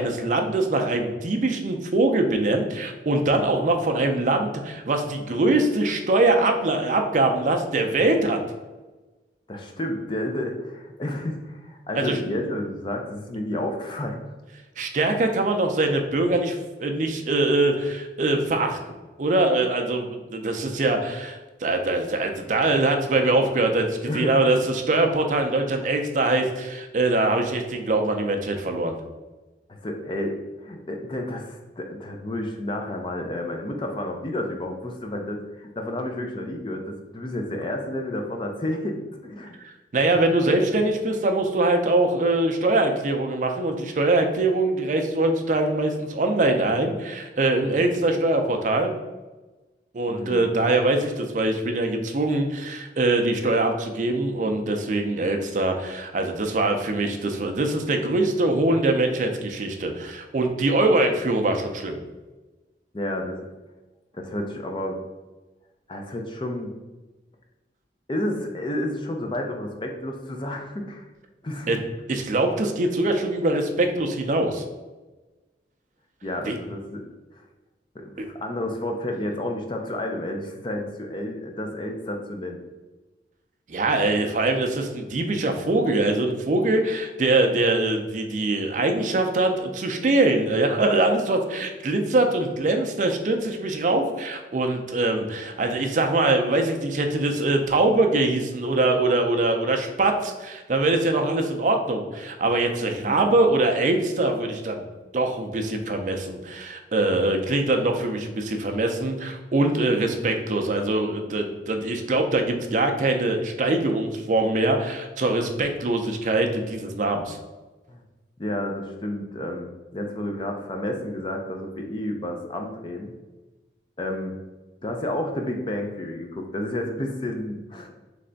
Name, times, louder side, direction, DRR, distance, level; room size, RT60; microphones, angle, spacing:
voice 1, 0.0-8.4 11.9-12.2 14.8-29.0 39.6-48.9 49.9-62.0 71.7-71.8 72.1-74.6 76.5-76.6 83.7-104.9 105.1-117.4, right 2 dB, 45° right, 4 dB, 0.4 m, -23 dB
voice 2, 9.5-14.2 24.0-24.5 29.7-39.5 47.6-48.0 50.1-50.5 62.9-63.3 64.1-65.0 65.9-66.7 68.1-71.1 71.4-71.8 76.2-77.1 77.9-82.6 103.0-103.3 117.9-118.0 118.4-123.1 124.0-124.4 124.8-127.9, left 1 dB, 25° left, 3 dB, 0.4 m, -31 dB
3.3 x 3.2 x 3.9 m, 1.2 s
head